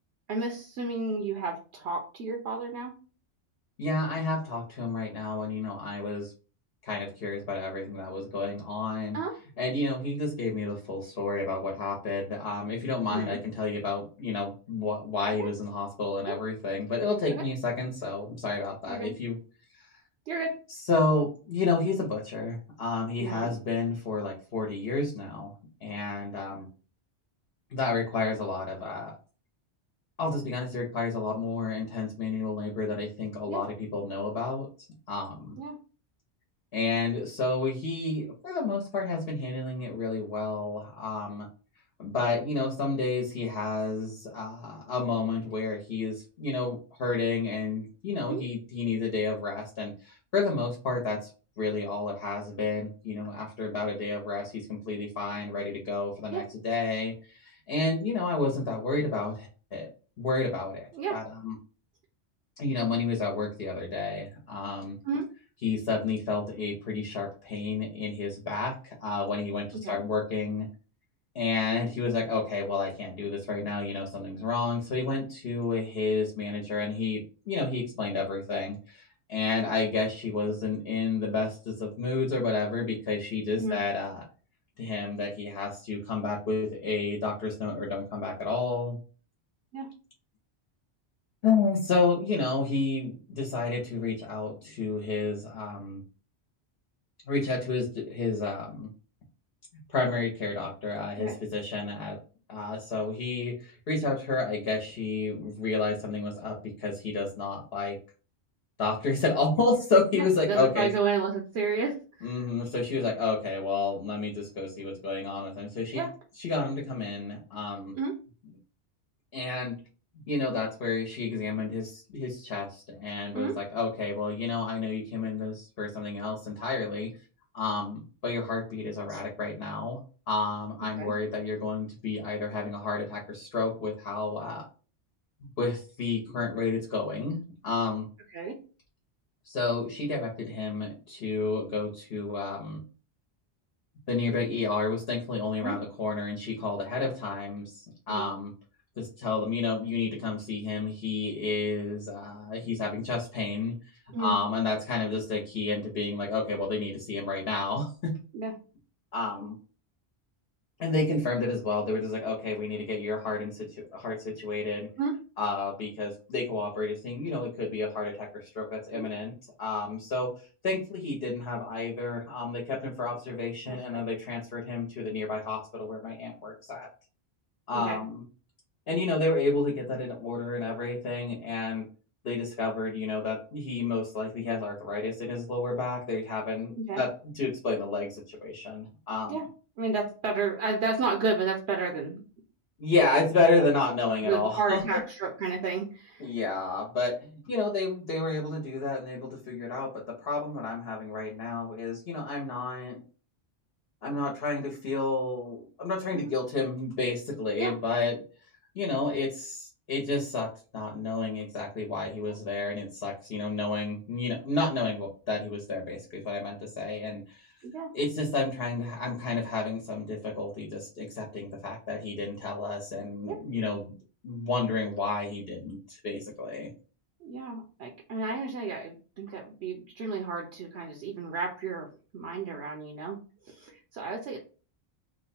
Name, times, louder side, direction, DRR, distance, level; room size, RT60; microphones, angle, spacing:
voice 1, 0.3-3.0 9.1-9.3 13.1-13.4 15.4-15.5 16.3-16.4 17.3-17.4 18.9-19.1 20.3-20.6 23.2-23.5 33.5-33.7 35.6-35.8 48.3-48.4 56.3-56.5 60.9-61.2 65.0-65.3 69.8-70.0 83.6-83.8 89.7-89.9 101.2-101.4 110.1-112.4 115.9-116.1 117.9-118.1 123.3-123.6 129.1-129.2 130.9-131.1 138.3-138.6 145.6-145.8 147.0-147.1 148.1-148.3 154.1-154.4 158.3-158.5 165.0-165.1 168.9-169.1 173.7-174.0 177.7-178.0 186.8-187.0 189.3-189.5 189.8-192.2 193.6-193.7 194.2-196.3 206.1-206.3 207.6-207.8 217.6-217.9 223.2-223.4 227.2-231.9 232.1-233.2 233.5-234.4, right 4 dB, 75° right, 2 dB, 0.9 m, -32 dB
voice 2, 3.8-6.3 6.8-9.2 9.6-19.4 20.9-25.5 25.8-26.6 27.7-29.1 30.2-34.7 35.1-35.6 36.7-41.5 42.0-51.3 51.6-59.9 60.2-61.5 62.6-65.0 65.6-70.7 71.3-84.2 84.8-89.0 91.4-96.0 97.3-98.9 99.9-102.2 102.5-108.0 108.8-110.9 112.2-116.0 116.4-117.9 119.3-119.7 120.3-127.1 127.5-130.0 130.3-134.7 135.4-138.1 139.4-142.8 144.1-148.5 149.0-153.7 154.2-158.2 159.1-159.5 160.8-164.9 165.4-169.3 169.6-170.3 170.6-176.9 177.7-178.2 178.9-181.8 182.2-189.5 192.8-195.0 196.2-203.0 204.0-208.2 208.7-210.5 210.7-217.5 217.9-223.9 224.2-226.7, left 3 dB, 65° left, -1 dB, 1.0 m, -30 dB
3.0 x 2.1 x 4.0 m, 0.36 s
omnidirectional pair, 1.1 m